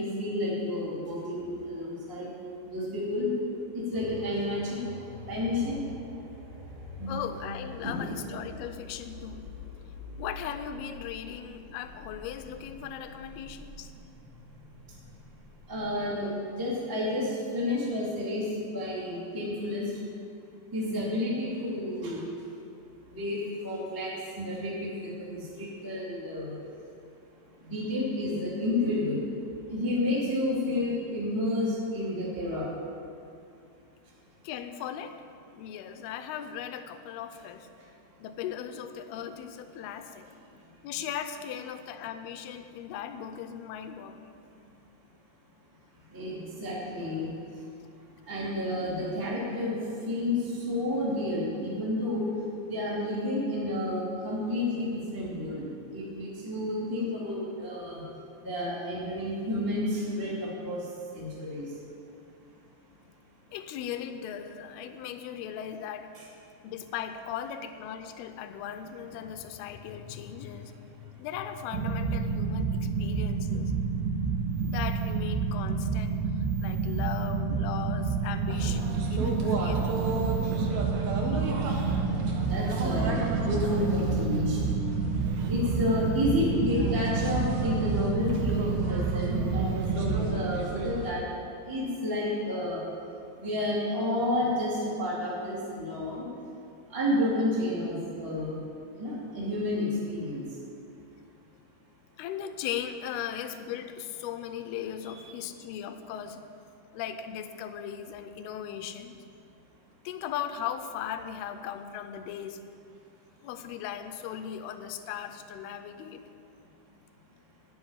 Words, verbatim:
feel like you're walking alongside those people. It's like a time matching, time machine. Oh, I love a historical fiction too. What have you been reading? I'm always looking for a recommendations. Uh, no, just I just finished a series by Ken Follett. His ability to weave complex narrative with historical uh, detail is incredible. He makes you feel immersed in the era. Ken Follett? Yes, I have read a couple of his. The Pillars of the Earth is a classic. The sheer scale of the ambition in that book is mind boggling. Exactly. And uh, the character feels so real, even though they are living in a completely different world. It makes you think about uh, the enduring human spirit across centuries. It really does. It makes you realize that despite all the technological advancements and the societal changes, there are fundamental human experiences that remain constant, like love, loss, ambition, even fear. That's a profound explanation. It's uh, easy to get catch up in the novelty of the present and forget, uh, forget that it's like uh, we are all just part of this long, unbroken chain of uh, you know, a human experience. And the chain uh, is built so many layers of history, of course, like discoveries and innovations. Think about how far we have come from the days of relying solely on the stars to navigate.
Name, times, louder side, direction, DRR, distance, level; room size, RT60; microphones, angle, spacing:
voice 1, 0.0-2.3 2.7-3.3 3.7-4.8 5.3-5.8 7.0-7.2 7.8-8.1 15.7-18.4 18.7-19.8 20.7-22.3 23.1-26.5 27.6-29.2 29.7-32.7 46.1-47.3 48.3-49.8 50.0-52.3 52.7-58.0 58.4-60.8 61.1-61.6 66.1-66.2 82.0-84.8 85.5-88.6 88.9-91.2 91.7-92.8 93.4-96.2 96.9-98.6 99.0-100.4 105.1-105.2, left 1 dB, 10° right, -6 dB, 1.5 m, -30 dB
sound 1, 3.9-17.6 18.1-18.2, left 2 dB, 30° right, 4.5 m, -46 dB
voice 2, 7.1-9.5 10.2-13.9 34.4-35.2 35.5-37.7 38.2-40.3 40.8-44.4 47.8-47.9 63.5-66.1 66.6-74.0 74.6-76.2 76.6-80.0 80.9-81.2 102.2-106.4 106.9-109.2 110.1-112.6 113.4-116.2, left 9 dB, 85° left, 8 dB, 2.3 m, -38 dB
sound 2, 71.7-90.4, right 5 dB, 85° right, 3.2 m, -29 dB
sound 3, 78.5-91.1, right 2 dB, 70° right, 1.7 m, -34 dB
10.0 x 7.9 x 9.8 m, 2.5 s
omnidirectional pair, 5.3 m